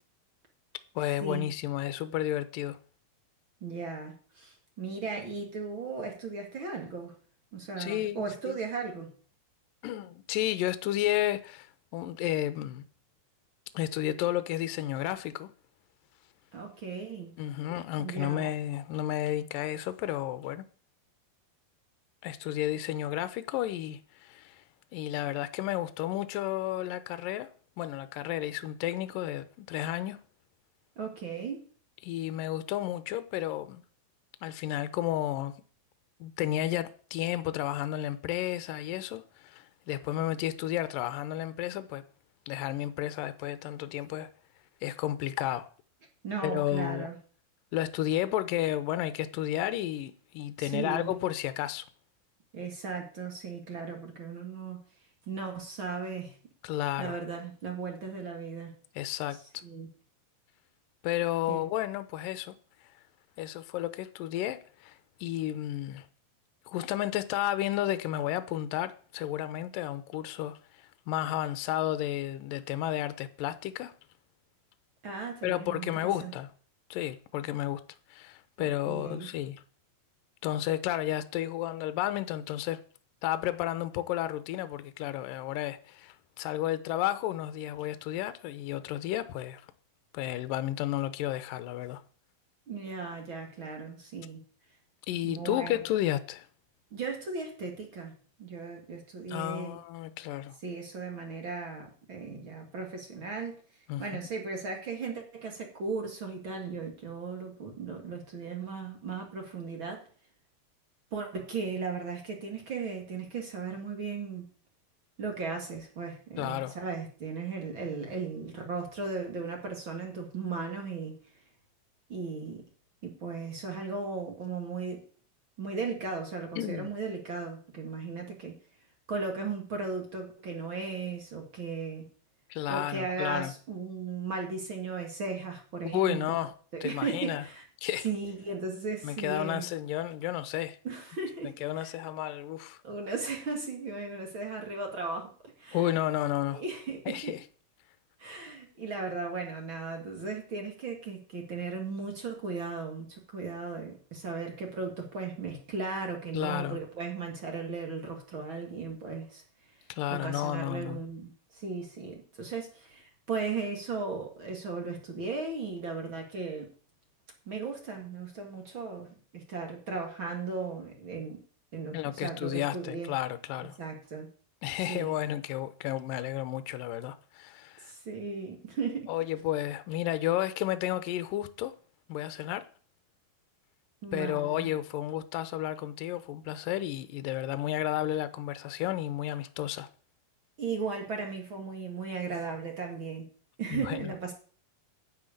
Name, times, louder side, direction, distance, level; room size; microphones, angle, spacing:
voice 1, 1.0-2.8 7.8-8.6 9.8-12.8 13.7-15.5 17.4-20.6 22.2-24.6 24.9-27.5 27.8-30.2 32.0-33.8 34.4-35.5 36.2-42.0 42.5-44.3 44.8-45.7 46.4-47.1 47.7-51.9 56.6-57.2 59.0-59.6 61.0-62.6 63.4-66.1 66.7-73.9 75.4-76.5 76.9-77.8 78.1-79.6 80.4-82.8 83.2-89.6 90.1-92.0 95.1-96.5 99.3-100.6 103.9-104.0 116.4-116.8 126.6-126.9 132.5-133.5 135.9-136.5 136.8-137.4 137.8-138.1 139.0-140.8 141.4-142.8 145.7-146.6 147.1-147.4 156.3-156.8 159.9-161.0 171.9-173.8 174.6-177.9 179.1-181.8 182.1-182.7 184.1-189.9 193.7-194.3, left 13 dB, 75° left, 2.3 m, -32 dB
voice 2, 3.6-7.1 7.5-9.1 16.5-17.3 18.0-18.5 31.0-31.7 46.2-47.2 50.6-51.2 52.5-54.8 55.3-56.4 57.0-58.7 59.6-59.9 61.5-61.6 75.0-75.9 76.2-76.3 78.9-79.3 92.7-94.4 95.2-95.8 96.9-98.1 98.4-99.8 100.6-103.6 104.0-110.0 111.1-114.4 115.2-121.2 122.1-122.6 123.0-125.0 125.6-128.6 129.1-132.0 132.7-136.2 136.7-137.6 138.0-139.7 140.8-141.9 142.8-145.8 146.5-147.4 148.2-159.4 160.1-166.7 167.5-171.4 171.7-173.1 173.8-174.3 174.8-175.1 177.8-179.1 184.0-184.7 190.6-193.3 193.6-194.3, right 4 dB, 40° right, 2.2 m, -36 dB
10.5 x 6.6 x 8.8 m
omnidirectional pair, 4.4 m